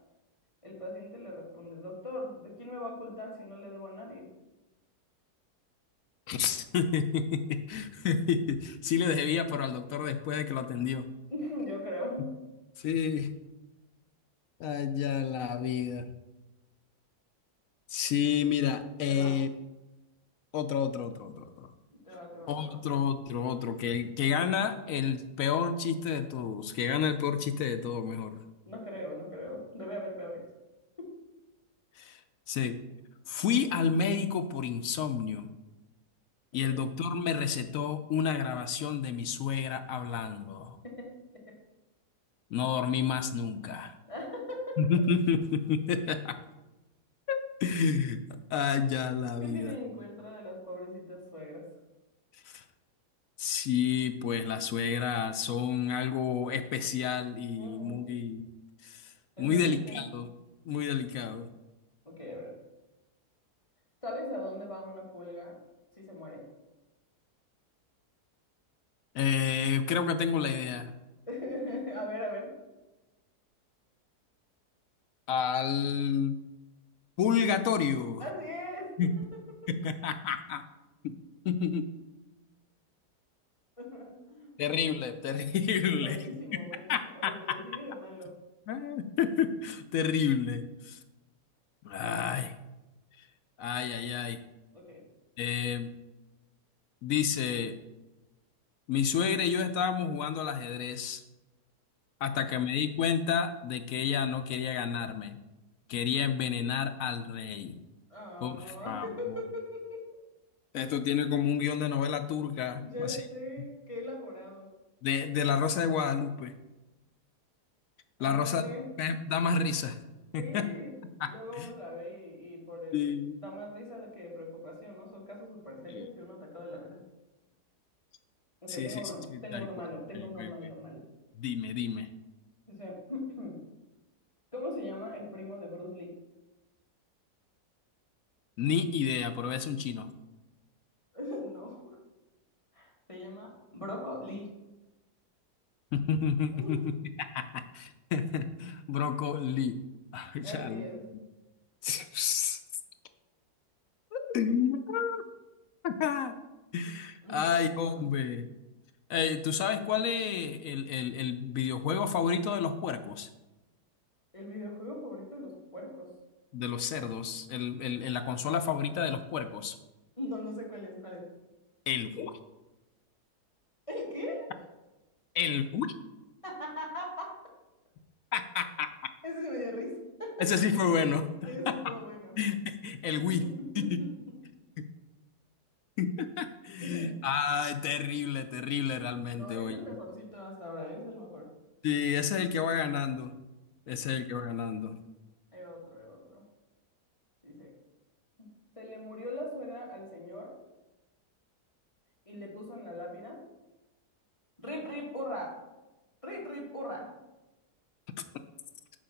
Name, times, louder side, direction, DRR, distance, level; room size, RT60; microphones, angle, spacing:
voice 1, 0.6-4.2 11.3-12.3 19.1-19.3 21.9-22.8 28.6-30.4 31.0-31.1 36.6-36.8 40.8-41.1 44.1-44.8 49.4-51.6 57.6-58.1 59.4-60.0 62.0-62.5 64.0-65.6 66.0-66.4 71.3-72.5 78.2-79.0 83.8-84.6 85.9-88.3 94.7-95.0 102.3-102.4 108.1-110.0 112.8-114.7 118.2-118.9 120.4-120.9 121.3-123.1 123.4-127.0 128.6-131.0 132.7-133.5 134.5-136.1 141.1-142.0 142.7-144.5 146.5-146.9 150.4-151.0 157.2-158.0 164.3-166.1 170.2-171.3 173.9-174.5 176.4-177.3 179.2-179.9 180.2-180.5 181.4-182.4 183.2-184.1 186.8-187.2 189.3-191.4 193.9-194.1 195.5-196.4 197.4-197.7 198.8-200.5 202.2-203.4 204.6-205.5 206.2-207.1, left 1 dB, 20° left, -3 dB, 1.6 m, -40 dB
voice 2, 6.3-11.0 12.8-13.3 14.6-16.1 17.9-19.5 20.5-21.7 22.5-28.4 32.0-32.2 32.5-32.8 33.3-35.5 36.5-40.8 42.5-43.9 44.8-46.4 47.3-48.2 48.5-49.7 52.5-52.6 53.4-58.5 58.8-59.1 59.4-60.3 60.6-61.5 69.1-70.9 75.3-76.4 77.2-78.2 79.0-79.1 79.7-80.6 81.4-81.9 84.6-86.2 86.5-86.6 86.9-87.6 88.7-91.0 91.8-92.5 93.6-94.4 95.4-95.9 97.0-97.7 98.9-101.2 102.2-105.4 105.9-107.8 108.4-109.1 110.7-113.2 115.0-116.5 118.2-118.7 119.0-120.0 120.3-120.7 121.2-121.3 121.6-121.7 122.9-123.3 125.9-126.0 128.7-129.0 129.3-129.7 130.1-130.5 131.4-132.1 138.6-140.1 145.9-146.9 147.2-149.8 150.1-150.8 151.8-152.6 154.1-155.2 155.8-156.3 156.7-158.5 159.1-163.3 166.5-169.7 171.9-172.3 175.3-175.9 178.3-178.9 180.4-181.9 182.4-183.4 183.8-184.0 184.8-184.9 186.0-189.8 191.8-193.3 193.9-195.0, left 7 dB, 70° left, 8 dB, 0.8 m, -30 dB
7.7 x 4.7 x 5.7 m, 1.0 s
omnidirectional pair, 1.7 m